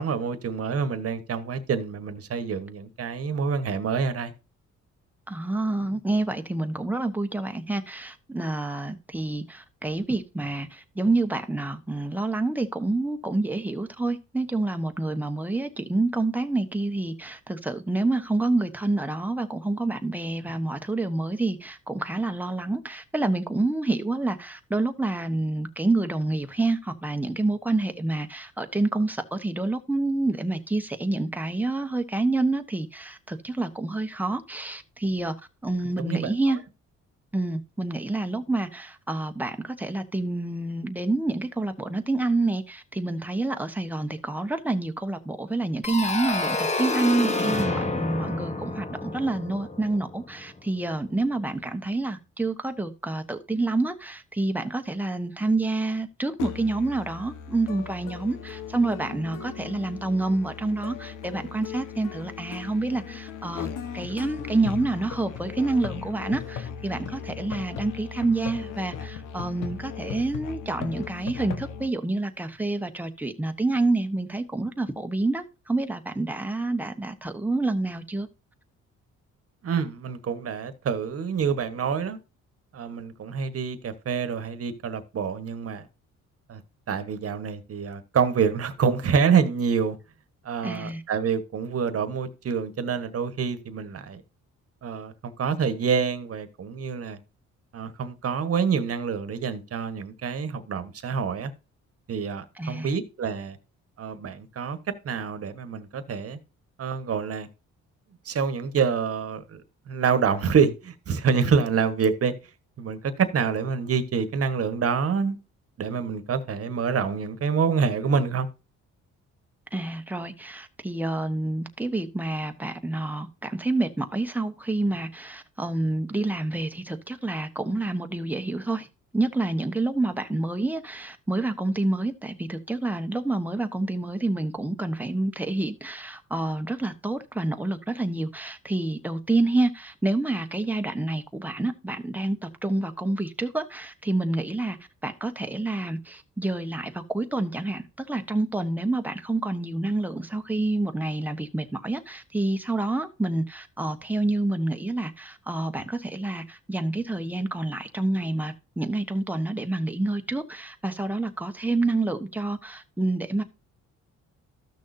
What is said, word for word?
Đúng rồi, môi trường mới mà mình đang trong quá trình mà mình xây dựng những cái mối quan hệ mới ở đây. À, nghe vậy thì mình cũng rất là vui cho bạn ha. Ờ, thì cái việc mà giống như bạn, ờ, ừm, lo lắng thì cũng cũng dễ hiểu thôi. Nói chung là một người mà mới chuyển công tác này kia thì thực sự nếu mà không có người thân ở đó và cũng không có bạn bè và mọi thứ đều mới thì cũng khá là lo lắng. Với lại mình cũng hiểu á là đôi lúc là, ừm, cái người đồng nghiệp ha, hoặc là những cái mối quan hệ mà ở trên công sở thì đôi lúc, ưm, để mà chia sẻ những cái á hơi cá nhân á thì thực chất là cũng hơi khó. Thì, ờ, ừm, mình Đúng như bạn nghĩ ha nói. ừm, mình nghĩ là lúc mà, ờ, bạn có thể là tìm đến những cái câu lạc bộ nói tiếng Anh nè, thì mình thấy là ở Sài Gòn thì có rất là nhiều câu lạc bộ với lại những cái nhóm mà luyện tập tiếng Anh này kia thì mọi mọi người cũng hoạt động rất là nô năng nổ. Thì, ờ, nếu mà bạn cảm thấy là chưa có được, ờ, tự tin lắm á, thì bạn có thể là tham gia trước một cái nhóm nào đó, ừm, một vài nhóm, xong rồi bạn, ờ, có thể là làm tàu ngầm ở trong đó để bạn quan sát xem thử là, à, hông biết là, ờ, cái, á, cái nhóm nào nó hợp với cái năng lượng của bạn á, thì bạn có thể là đăng ký tham gia và, ờm, có thể chọn những cái hình thức ví dụ như là cà phê và trò chuyện, ờ, tiếng Anh nè, mình thấy cũng rất là phổ biến đó. Hông biết là bạn đã đã đã thử lần nào chưa? Ừm, mình cũng đã thử như bạn nói đó, ờ, mình cũng hay đi cà phê rồi hay đi câu lạc bộ nhưng mà, ờ, tại vì dạo này thì, ờ, công việc nó cũng khá là nhiều, ờ, À. tại vì cũng vừa đổi môi trường cho nên là đôi khi thì mình lại, ờ, không có thời gian và cũng như là, ờ, không có quá nhiều năng lượng để dành cho những cái hoạt động xã hội á. Thì, ờ, không À. biết là, ờ, bạn có cách nào để mà mình có thể, ơ, gọi là, sau những giờ lao động đi, sau những lần làm việc đi, thì mình có cách nào để mình duy trì cái năng lượng đó để mà mình có thể mở rộng những cái mối quan hệ của mình không? À, rồi. Thì, ờ, cái việc mà bạn, ờ, cảm thấy mệt mỏi sau khi mà, ờm, đi làm về thì thực chất là cũng là một điều dễ hiểu thôi, nhất là những cái lúc mà bạn mới á mới vào công ty mới. Tại vì thực chất là lúc mà mới vào công ty mới thì mình cũng cần phải thể hiện, ờ, rất là tốt và nỗ lực rất là nhiều. Thì đầu tiên ha, nếu mà cái giai đoạn này của bạn á, bạn đang tập trung vào công việc trước á, thì mình nghĩ là bạn có thể là dời lại vào cuối tuần chẳng hạn. Tức là trong tuần nếu mà bạn không còn nhiều năng lượng sau khi một ngày làm việc mệt mỏi á, thì sau đó mình ờ, theo như mình nghĩ á là, ờ, bạn có thể là dành cái thời gian còn lại trong ngày mà những ngày trong tuần á để mà nghỉ ngơi trước và sau đó là có thêm năng lượng cho ừm, để mà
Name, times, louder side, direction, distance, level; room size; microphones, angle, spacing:
voice 1, 0.0-4.3 36.0-36.3 79.6-82.2 82.7-85.9 86.5-86.6 86.9-90.0 90.4-94.2 94.8-97.2 97.7-101.5 102.1-103.6 104.0-104.8 105.0-106.4 106.8-107.5 108.2-112.3 112.8-115.4 115.8-118.5, right 6 dB, 50° right, 1.3 m, -27 dB
voice 2, 5.3-35.3 35.6-36.6 37.3-63.7 63.9-78.3 90.6-91.0 102.6-102.9 119.7-128.9 129.1-144.8 145.0-163.4, right 2 dB, 5° right, 1.1 m, -28 dB
sound 1, 45.8-50.5, left 3 dB, 20° left, 1.0 m, -29 dB
Musical instrument, 56.4-71.9, left 8 dB, 85° left, 1.2 m, -37 dB
14.0 x 6.3 x 2.7 m
cardioid pair, 90°, 30 cm